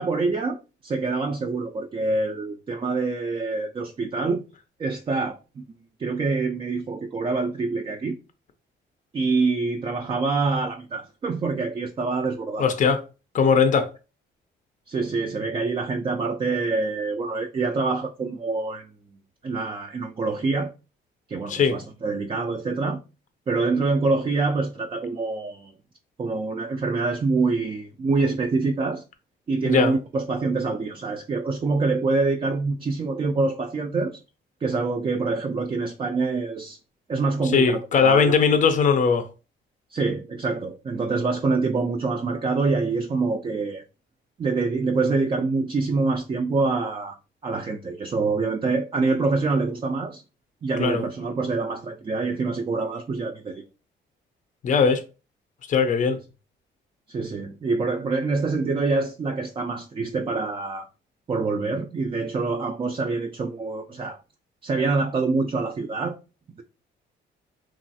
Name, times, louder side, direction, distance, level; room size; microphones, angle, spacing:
voice 1, 0.0-4.4 4.8-5.6 6.0-8.2 9.1-12.7 14.9-18.9 19.4-20.7 21.3-23.0 23.5-25.7 26.2-29.0 29.5-34.2 34.6-36.8 37.1-38.4 39.9-43.8 44.4-47.2 47.4-50.2 50.6-53.6 57.1-60.9 61.3-64.2 64.6-66.2, right 3 dB, 25° right, 0.3 m, -25 dB
voice 2, 12.6-13.0 13.3-13.9 21.5-21.8 29.6-29.9 37.5-39.2 50.8-51.0 54.6-55.0 55.7-56.2, left 6 dB, 40° left, 0.5 m, -19 dB
3.1 x 2.2 x 2.7 m
cardioid pair, 90°, 20 cm